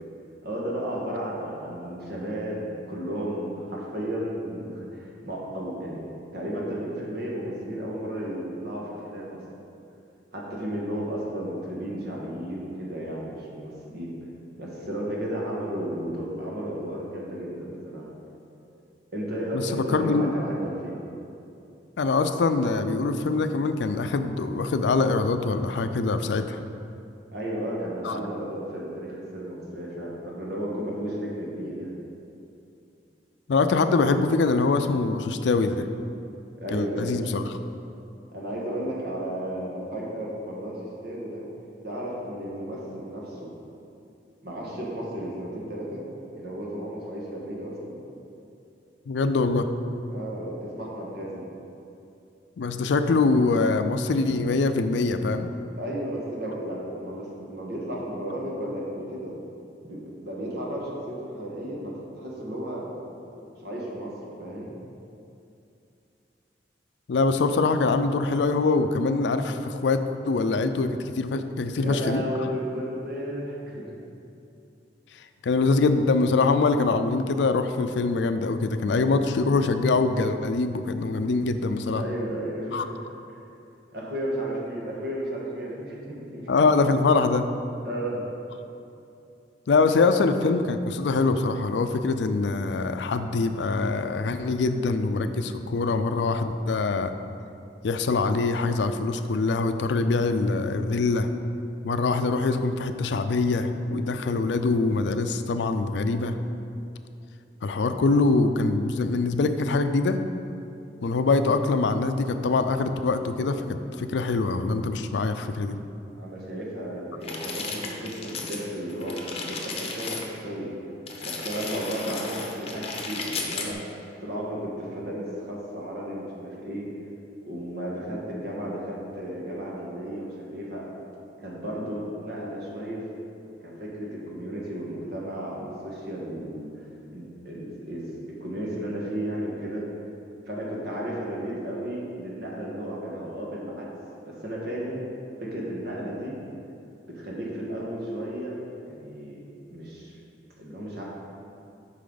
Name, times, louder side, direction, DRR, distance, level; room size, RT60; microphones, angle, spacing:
voice 1, 0.4-6.0 6.3-9.4 10.3-14.1 14.6-18.1 19.1-21.0 27.3-31.9 36.6-37.1 38.3-41.4 41.8-43.5 44.4-46.0 46.3-48.0 50.1-51.4 55.8-59.3 59.8-63.0 63.6-64.1 64.4-64.7 71.8-74.0 82.0-82.9 83.9-86.5 87.8-88.2 116.2-120.7 121.2-123.8 124.2-126.9 127.5-130.9 131.4-133.0 133.6-136.7 137.1-138.0 138.4-139.8 140.5-143.9 144.2-145.0 145.4-146.4 147.1-148.6 148.9-149.4 149.7-150.1 150.6-151.0, right 1 dB, 65° right, -4 dB, 1.5 m, -33 dB
voice 2, 19.5-20.3 22.0-26.6 28.0-28.2 33.5-35.9 36.7-37.4 49.1-49.7 52.6-55.5 67.1-72.2 75.4-82.0 82.7-82.8 86.5-87.5 89.7-97.1 97.8-101.3 101.8-106.4 107.6-110.2 111.0-115.8, left 3 dB, 75° left, 9 dB, 0.4 m, -24 dB
sound 1, 117.2-118.6 118.9-120.3 121.1-123.7, left 4 dB, 35° left, 0.8 m, -34 dB
8.3 x 5.6 x 3.9 m, 2.7 s
head